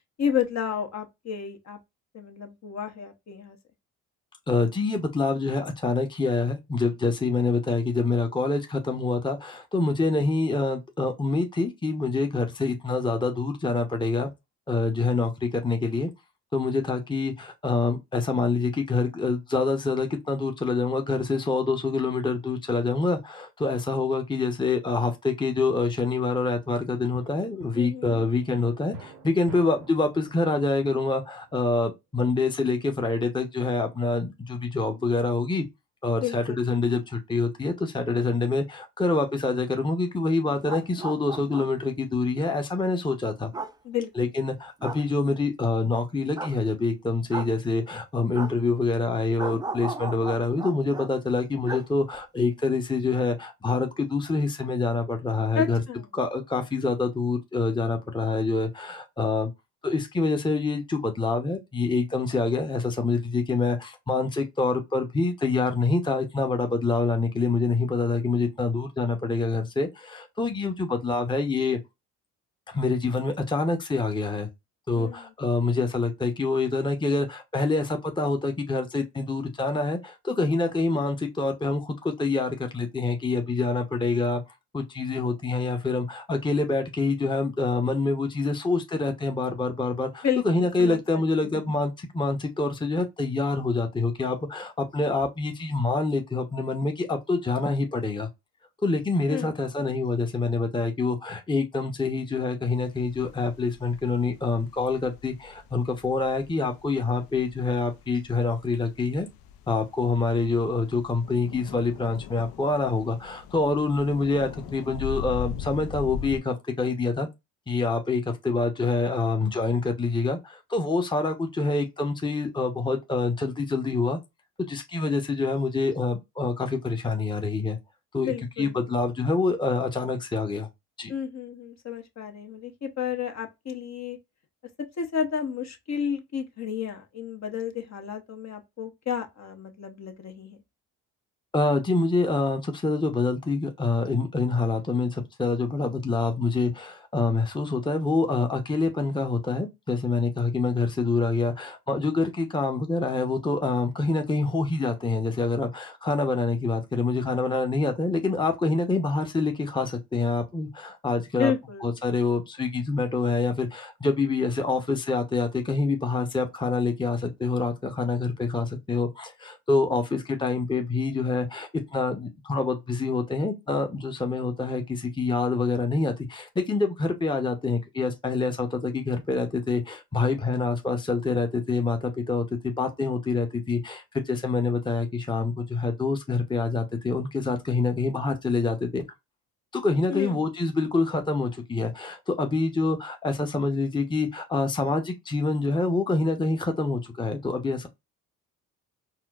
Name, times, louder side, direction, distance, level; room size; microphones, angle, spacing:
voice 1, 0.2-1.8 2.1-3.6 27.7-28.2 36.2-36.6 43.8-44.1 55.5-56.1 75.0-75.3 90.2-91.0 91.4-91.7 99.3-99.5 128.2-128.8 131.1-134.2 135.0-140.6 161.4-161.9 190.1-190.4, left 8 dB, 50° left, 1.0 m, -31 dB
voice 2, 4.5-14.3 14.7-16.1 16.5-35.7 36.0-43.5 44.2-55.8 56.1-59.5 59.8-71.8 72.7-74.5 74.9-84.4 84.7-98.3 98.8-109.3 109.7-117.3 117.7-124.2 124.7-127.8 128.1-128.3 128.6-130.7 131.0-131.1 141.5-161.5 161.8-189.0 189.7-197.9, left 3 dB, 15° left, 0.8 m, -26 dB
sound 1, 26.7-32.0 39.5-40.7, right 1 dB, 90° right, 1.0 m, -48 dB
sound 2, 40.5-41.9 43.5-43.7 44.8-45.0 46.4-46.6 47.3-47.5 48.3-48.5 49.4-51.1 51.6-51.9 52.1-52.2, right 3 dB, 10° right, 0.4 m, -35 dB
sound 3, 102.7-116.4, left 7 dB, 75° left, 0.5 m, -40 dB
4.3 x 2.1 x 2.4 m
supercardioid pair, 65°, 35 cm